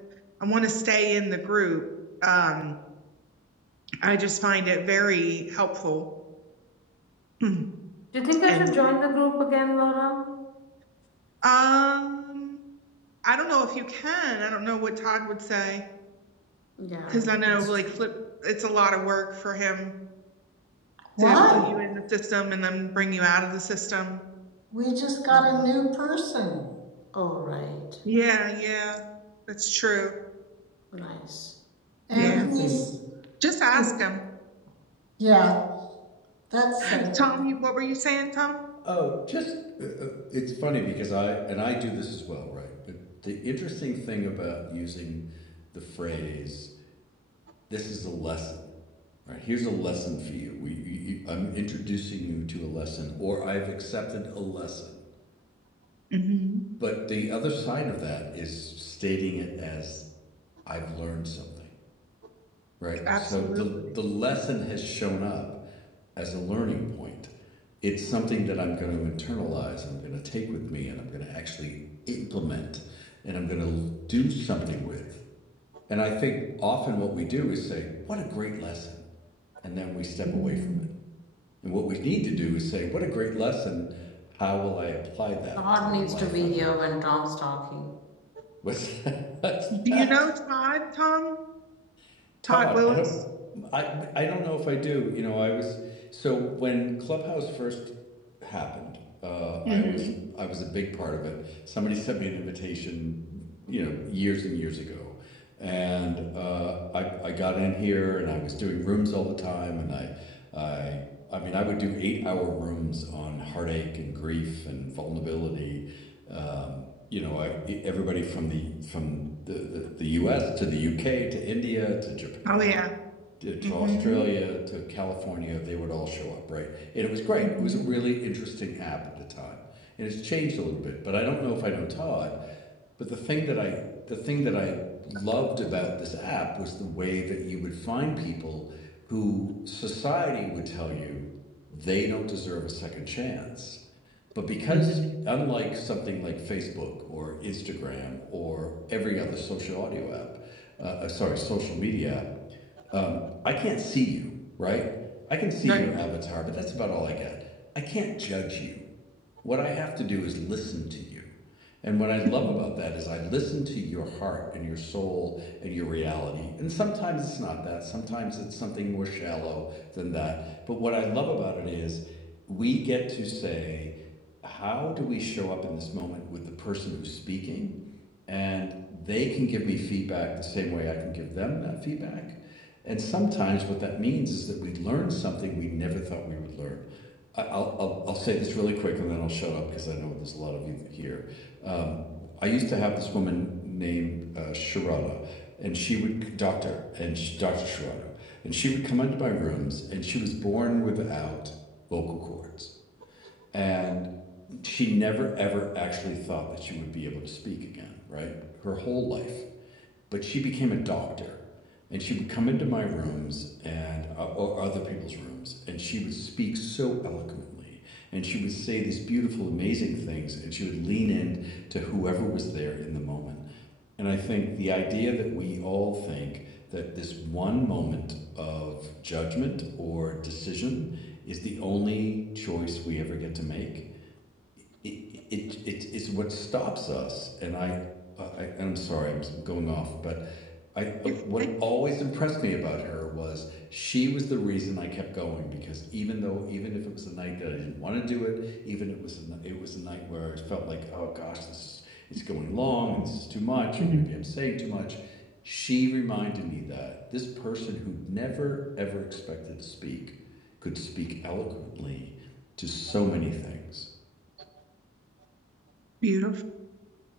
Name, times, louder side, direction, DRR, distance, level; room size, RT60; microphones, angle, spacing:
voice 1, 0.4-1.8 2.2-2.7 4.0-6.1 7.4-7.6 8.5-8.7 11.4-12.6 13.2-15.8 17.1-18.1 18.4-19.9 21.2-24.2 28.0-29.0 29.5-30.1 32.2-32.5 33.4-34.2 36.8-38.6 56.1-56.6 63.1-63.8 80.2-80.9 82.1-82.6 89.7-91.4 92.4-93.0 99.6-100.1 122.4-122.9 123.6-124.3 127.4-127.8 144.7-145.1 155.6-155.9 162.4-162.7 253.8-254.1 266.0-266.4, right 4 dB, 60° right, 11 dB, 0.7 m, -25 dB
voice 2, 8.1-10.2 16.8-17.6 21.3-21.6 25.3-25.6 27.1-27.8 30.9-31.5 36.8-37.2 85.6-87.9, left 2 dB, 65° left, 5 dB, 1.5 m, -26 dB
voice 3, 21.2-21.6 24.7-26.7 32.1-32.7 33.7-33.9 35.2-35.5 36.5-37.1, right 2 dB, 85° right, 3 dB, 1.7 m, -21 dB
voice 4, 32.1-32.8 38.8-39.5 39.8-43.0 43.2-46.7 47.7-48.6 49.3-54.9 56.8-60.0 60.7-61.7 62.8-65.8 66.2-67.1 67.8-71.8 72.1-73.9 74.1-75.0 75.9-78.9 79.6-80.8 81.6-84.1 84.4-85.6 86.0-86.7 88.6-90.1 92.0-92.1 92.4-93.1 93.5-97.8 98.4-98.9 99.2-122.8 123.4-132.7 133.0-133.8 134.1-141.3 141.7-143.8 144.3-152.2 152.9-154.3 154.6-154.8 155.3-158.8 159.4-161.3 161.6-172.2 172.5-174.1 174.4-177.7 178.3-201.5 201.9-202.7 203.1-204.1 204.5-208.3 208.6-209.4 209.7-209.8 210.1-211.4 211.9-223.6 224.0-228.1 228.3-233.7 234.8-234.9 235.3-237.8 238.2-240.5 240.7-260.0 260.6-262.3 262.6-263.9, equal, 25° left, 3 dB, 1.4 m, -31 dB
19.0 x 7.2 x 4.0 m, 1.2 s
head